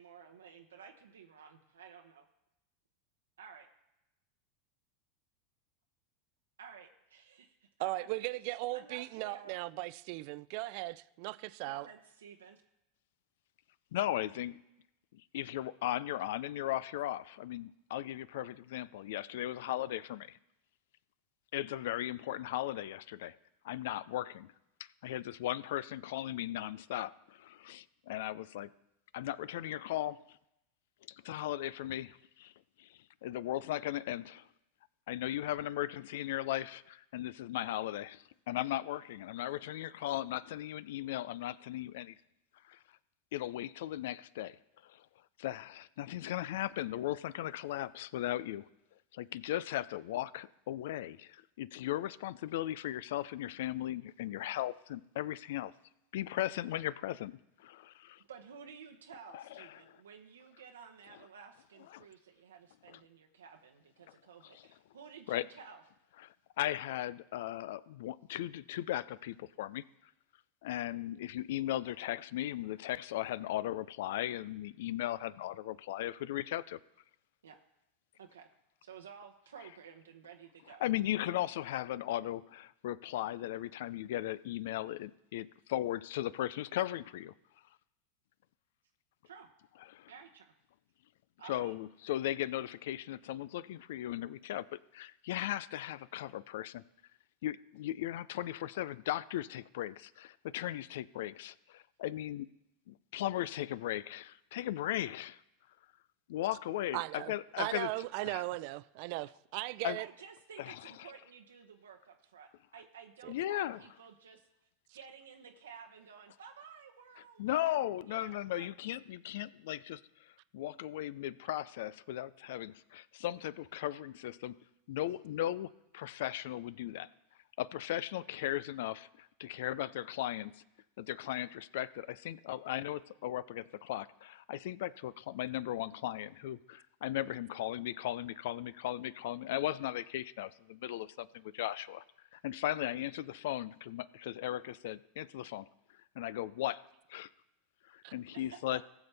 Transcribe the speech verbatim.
more on Lane, but I could be wrong. I don't know. All right. All right. All right, we're going to get all beaten up now by Stephen. Go ahead. Knock us out. Go ahead, Stephen. No, I think if you're on, you're on, and you're off, you're off. I mean, I'll give you a perfect example. Yesterday was a holiday for me. It's a very important holiday yesterday. I'm not working. I had this one person calling me nonstop. And I was like, I'm not returning your call. It's a holiday for me. The world's not going to end. I know you have an emergency in your life, and this is my holiday. And I'm not working, and I'm not returning your call. I'm not sending you an email. I'm not sending you anything. It'll wait till the next day. So nothing's going to happen. The world's not going to collapse without you. It's like you just have to walk away. It's your responsibility for yourself and your family and your health and everything else. Be present when you're present. But who do you tell, Stephen, when you get on that Alaskan cruise that you had to spend in your cabin because of COVID? Who did you right. tell? I had uh, one, two, two backup people for me. And if you emailed or text me, the text had an auto reply and the email had an auto reply of who to reach out to. Yeah. Okay. So it was all programmed and ready to go. I mean, you can also have an auto reply that every time you get an email, it, it forwards to the person who's covering for you. True. Very true. So, so they get notification that someone's looking for you and they reach out. But you have to have a cover person. You, you, you're not twenty-four seven. Doctors take breaks. Attorneys take breaks. I mean, plumbers take a break. Take a break. Walk away. I know. I've got, I've I, know got a, I know. I know. I know. I get I, it. I just think it's important you do the work up front. I, I don't yeah. want people just getting in the cab and going, bye-bye, world. No, no, no, no. You can't, you can't like just walk away mid-process without having some type of covering system. No, no professional would do that. A professional cares enough to care about their clients, that their clients respect it. I think, I know it's we're up against the clock. I think back to a, my number one client who, I remember him calling me, calling me, calling me, calling me, calling me. I wasn't on vacation. I was in the middle of something with Joshua. And finally I answered the phone because, because Erica said, answer the phone. And I go, what? And he's like,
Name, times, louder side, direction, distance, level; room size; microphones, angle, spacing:
voice 1, 0.0-2.2 3.4-3.7 6.6-7.5 7.8-7.9 8.2-8.3 8.7-9.5 11.7-12.6 58.2-65.8 77.4-77.6 78.2-78.5 78.8-80.9 89.2-89.5 90.1-90.5 91.4-91.7 110.0-114.4 114.9-118.7 148.3-148.6, right 7 dB, 85° right, 0.9 m, -53 dB
voice 2, 7.8-11.9 106.9-110.1 113.2-113.3 148.0-148.1, right 20 dB, 60° right, 0.4 m, -38 dB
voice 3, 13.9-14.6 15.1-20.4 21.5-23.3 23.6-24.5 25.0-28.7 29.1-30.2 31.1-32.5 32.8-34.5 35.1-42.2 42.7-42.8 43.3-44.6 44.8-45.1 45.4-48.7 49.1-55.7 56.1-58.2 59.3-60.0 61.9-62.0 62.9-63.0 65.3-65.4 66.2-69.8 70.6-76.8 80.8-87.3 89.9-90.1 91.5-96.8 97.4-102.5 102.9-105.4 106.3-107.9 108.2-108.4 109.8-110.0 110.6-110.8 113.3-113.8 117.4-127.1 127.6-130.6 131.0-142.0 142.3-145.7 146.2-146.8 147.1-147.3 147.9-148.8, left 13 dB, 70° left, 0.4 m, -37 dB
19.0 x 7.0 x 3.4 m
hypercardioid pair, 90°, 0 cm